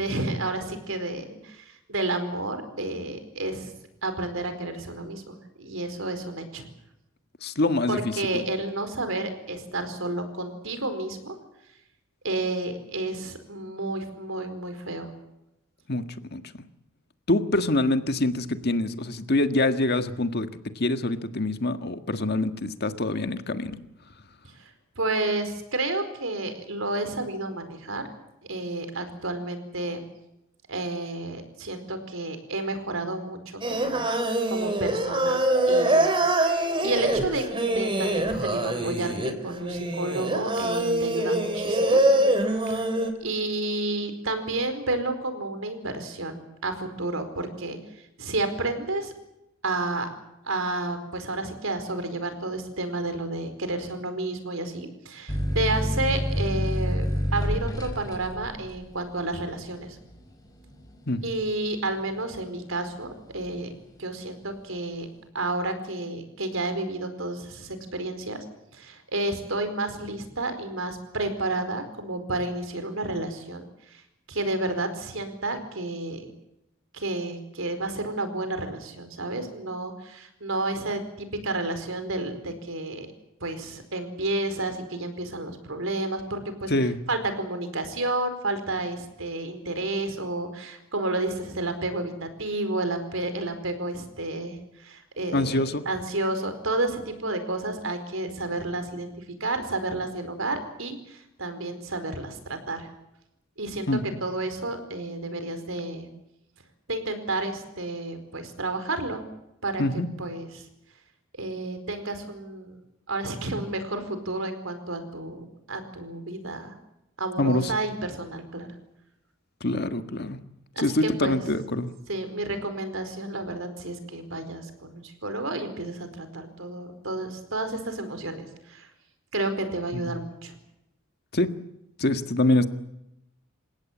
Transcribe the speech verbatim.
ahora sí que de, del amor eh, es aprender a quererse a uno mismo. Y eso es un hecho. Es lo más Porque difícil. el no saber estar solo contigo mismo eh, es muy, muy, muy feo. Mucho, mucho. ¿Tú personalmente sientes que tienes, o sea, si tú ya, ya has llegado a ese punto de que te quieres ahorita a ti misma o personalmente estás todavía en el camino? Pues creo que lo he sabido manejar. Eh, actualmente eh, siento que he mejorado mucho como, como persona. Y, y el hecho de, de también de apoyarme con un psicólogo eh, me ayuda muchísimo. Y también verlo como una inversión a futuro, porque si aprendes a... A, pues ahora sí que a sobrellevar todo este tema de lo de quererse a uno mismo y así, te hace eh, abrir otro panorama en cuanto a las relaciones. Mm. Y al menos en mi caso, eh, yo siento que ahora que, que ya he vivido todas esas experiencias, eh, estoy más lista y más preparada como para iniciar una relación que de verdad sienta que Que, que va a ser una buena relación, ¿sabes? No, no esa típica relación de, de que pues empiezas y que ya empiezan los problemas, porque pues sí. falta comunicación, falta este interés o como lo dices, el apego evitativo, el, ape, el apego este eh, ansioso. ansioso, todo ese tipo de cosas hay que saberlas identificar, saberlas dialogar y también saberlas tratar. Y siento mm. que todo eso eh, deberías de de intentar este pues trabajarlo para uh-huh. que pues eh, tengas un ahora sí que un mejor futuro en cuanto a tu a tu vida amorosa, amorosa. y personal, claro. Claro, claro. Sí, Así estoy que, totalmente pues, de acuerdo. Sí, mi recomendación, la verdad, sí es que vayas con un psicólogo y empieces a tratar todo, todas, todas estas emociones. Creo que te va a ayudar mucho. Sí, sí, este también es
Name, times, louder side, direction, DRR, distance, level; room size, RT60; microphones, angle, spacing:
voice 1, 0.0-3.7 4.0-6.7 7.9-11.4 12.2-15.1 24.6-24.7 25.0-28.0 28.5-30.0 30.7-34.0 34.5-35.4 35.6-37.5 37.7-42.0 42.7-42.9 43.2-47.8 48.2-49.1 49.6-50.1 50.4-57.0 57.3-60.0 61.2-63.1 63.3-63.7 64.0-65.1 65.3-68.4 68.7-74.0 74.3-76.3 76.9-83.1 83.4-86.7 87.1-99.1 99.4-102.9 103.6-103.9 104.2-106.1 106.9-109.2 109.6-109.8 110.2-110.7 111.4-112.8 113.1-116.7 117.2-118.7 120.7-121.4 122.1-128.9 129.3-130.5, right 2 dB, 75° right, 9 dB, 4.7 m, -31 dB
voice 2, 7.4-8.4 15.9-16.0 16.3-16.4 17.3-20.5 20.7-23.8 61.1-61.2 86.7-87.0 95.3-95.8 103.9-104.2 109.8-110.1 117.4-117.7 119.6-120.4 120.8-121.9 129.9-130.1 131.3-131.5 132.0-132.7, left 2 dB, 50° left, 9 dB, 1.7 m, -25 dB
Singing, 33.6-43.1, right 1 dB, 25° right, 3.3 m, -24 dB
sound 1, 55.3-62.6 63.0-63.7, equal, 20° left, 4.9 m, -29 dB
28.5 x 16.5 x 8.7 m, 0.85 s
head